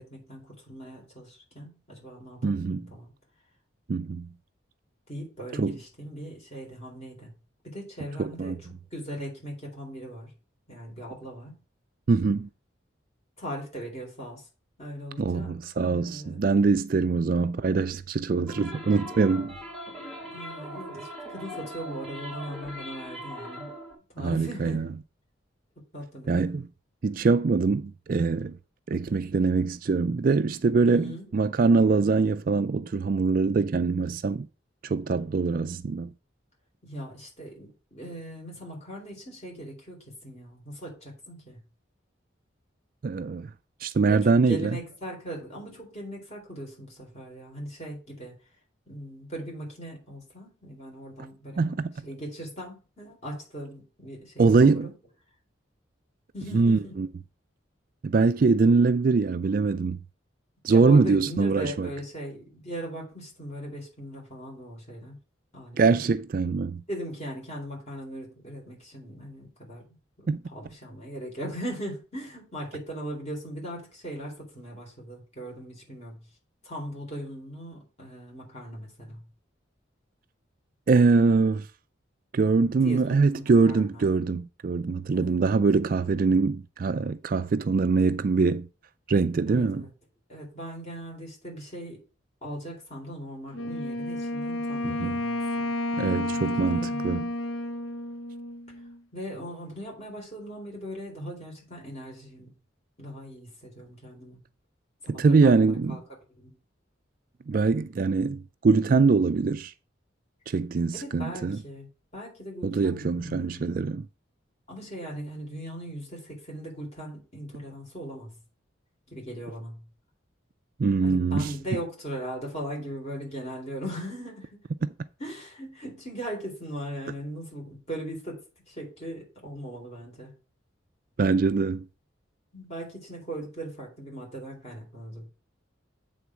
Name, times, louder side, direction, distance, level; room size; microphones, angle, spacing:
voice 1, 0.0-3.1 5.1-7.3 7.6-8.6 8.9-10.3 10.7-11.6 13.4-14.4 14.8-15.5 15.8-16.4 20.3-23.7 24.1-24.9 25.9-26.4 30.9-31.3 36.8-41.6 44.0-48.3 48.9-51.7 52.0-54.9 56.3-57.0 60.7-65.2 65.5-66.0 66.9-69.9 70.5-76.2 76.6-79.2 82.8-84.1 85.1-85.4 89.5-89.9 90.3-92.0 92.4-95.7 96.0-97.1 99.1-102.5 103.0-104.4 105.1-106.6 110.9-111.9 112.1-113.6 114.7-118.4 119.1-119.8 121.0-124.6 125.2-130.3 132.5-135.3, equal, 35° left, 3.8 m, -39 dB
voice 2, 2.4-2.9 3.9-4.2 5.6-5.8 8.2-8.6 12.1-12.5 15.2-19.5 24.2-24.8 26.3-26.6 27.0-28.5 28.9-34.5 34.8-36.1 43.0-43.5 43.8-44.7 51.6-51.9 54.4-54.9 56.5-57.1 58.0-60.0 60.6-61.9 65.8-66.8 70.3-70.4 80.9-81.7 82.3-88.7 89.1-89.9 94.8-95.2 96.0-97.3 105.1-106.0 107.5-109.7 110.5-111.6 112.6-114.1 120.8-121.5 124.8-124.9 131.2-131.8, right 4 dB, 45° right, 0.3 m, -23 dB
sound 1, 18.5-23.9, equal, 5° left, 1.5 m, -40 dB
Wind instrument woodwind instrument, 93.5-99.0, left 1 dB, 75° left, 0.8 m, -31 dB
8.2 x 3.9 x 6.1 m
head